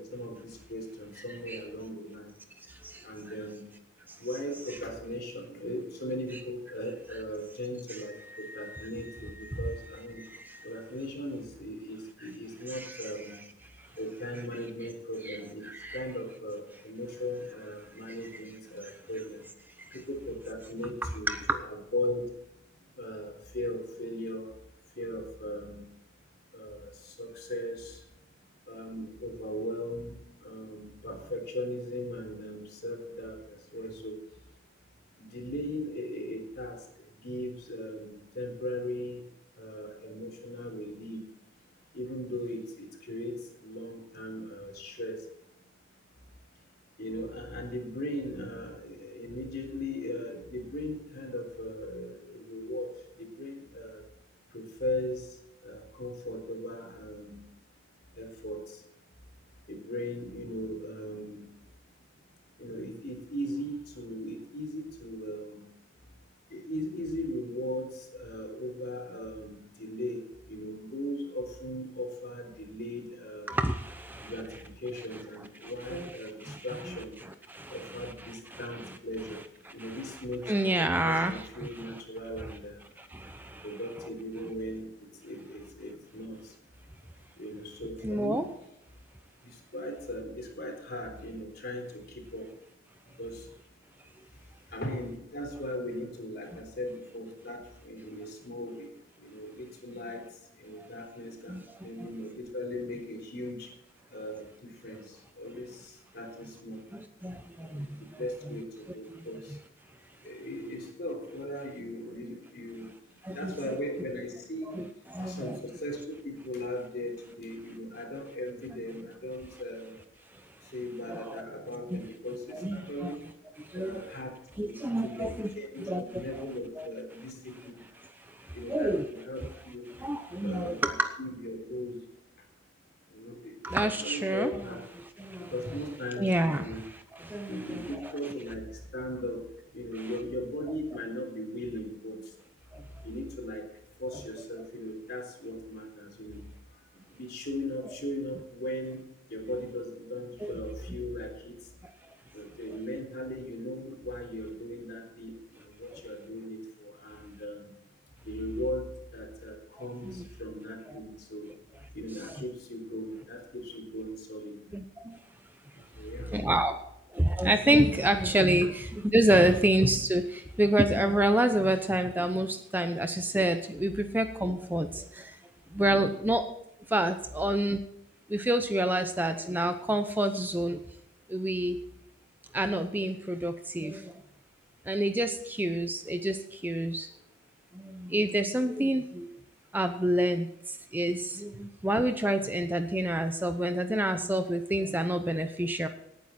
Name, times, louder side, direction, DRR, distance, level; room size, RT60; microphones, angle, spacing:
voice 1, 0.0-2.3 3.0-3.7 4.2-10.2 10.6-13.4 14.0-15.7 15.9-19.4 19.9-22.3 23.0-24.6 25.0-25.8 26.5-28.0 28.7-30.2 30.4-34.2 35.2-36.8 37.2-39.3 39.6-41.2 41.9-45.2 47.0-52.9 53.2-54.0 54.5-55.3 55.6-57.4 58.1-58.8 59.7-61.5 62.6-65.6 66.5-73.5 74.2-77.2 77.7-79.4 79.7-82.8 83.6-84.9 85.2-86.4 87.4-88.4 89.4-92.5 93.2-93.5 94.7-98.9 99.2-100.2 100.6-101.6 101.8-103.7 104.1-106.8 107.6-107.8 108.2-109.6 110.2-112.9 113.3-114.7 115.2-120.0 120.7-123.2 123.7-127.8 128.5-129.9 130.4-132.0 133.1-134.8 135.4-136.8 137.5-138.6 138.9-139.5 139.7-142.2 143.0-143.7 144.0-146.4 147.1-149.0 149.3-151.6 152.3-155.3 155.6-157.7 158.2-158.9 159.1-161.5 161.9-164.7 166.0-166.3 175.9-176.2, left 1 dB, 55° left, 3 dB, 3.7 m, -38 dB
voice 2, 2.7-3.1 8.3-8.9 9.5-9.7 10.2-10.7 12.7-13.0 15.3-15.4 15.6-16.0 21.3-21.6 73.5-74.3 75.6-76.1 76.4-77.0 77.5-78.9 79.8-80.0 80.5-81.7 83.0-83.7 88.0-88.5 100.8-100.9 101.5-101.9 106.9-108.2 113.2-113.8 114.7-115.5 121.1-121.4 121.9-122.0 122.5-123.1 123.6-124.0 124.6-125.5 125.8-126.0 126.8-126.9 128.3-129.0 130.0-131.1 133.6-134.6 135.2-135.5 136.2-136.8 137.2-137.9 142.7-142.8 150.4-150.5 160.0-160.3 164.7-165.2 166.3-166.8 167.1-175.4 175.7-176.4 176.9-177.8 178.3-180.8 181.3-181.8 182.5-184.2 184.9-187.1 187.7-189.4 189.7-195.9, right 1 dB, 10° right, 8 dB, 0.8 m, -28 dB
18.0 x 9.4 x 4.3 m, 0.81 s
head